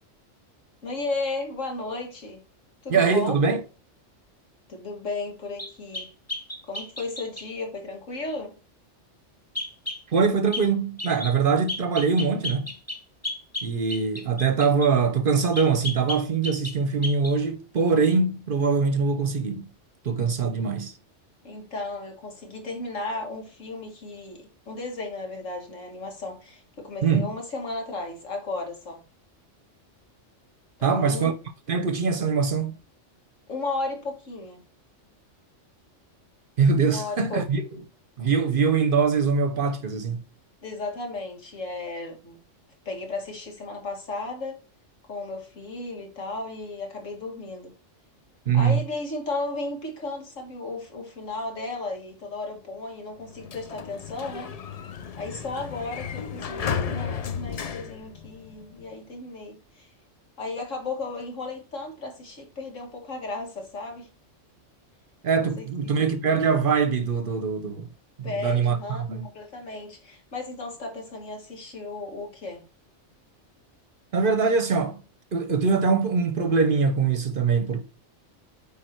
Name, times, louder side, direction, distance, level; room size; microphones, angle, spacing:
voice 1, 0.8-2.4 2.8-3.3 4.7-6.1 6.7-8.5 20.4-20.5 21.4-29.0 30.8-31.3 33.5-34.6 36.8-37.4 40.6-42.4 42.9-44.6 45.1-47.7 48.5-54.5 55.2-59.9 60.4-64.1 65.4-65.9 68.2-69.0 69.3-72.6, left 3 dB, 80° left, 2.2 m, -34 dB
voice 2, 2.9-3.6 10.1-12.7 13.6-19.7 20.0-20.9 27.0-27.3 30.8-31.3 31.7-32.7 36.6-37.6 38.2-40.2 48.5-48.8 65.2-67.9 68.2-69.3 74.1-75.0 75.3-77.8, right 5 dB, 50° right, 0.8 m, -23 dB
sound 1, 5.6-7.5 9.5-10.0 10.5-10.7 11.0-11.4 11.7-14.9 15.5-16.8 17.0-17.3, left 2 dB, 15° left, 1.1 m, -34 dB
Sliding door, 53.2-58.8, left 7 dB, 60° left, 0.4 m, -34 dB
9.1 x 3.6 x 4.4 m
omnidirectional pair, 1.3 m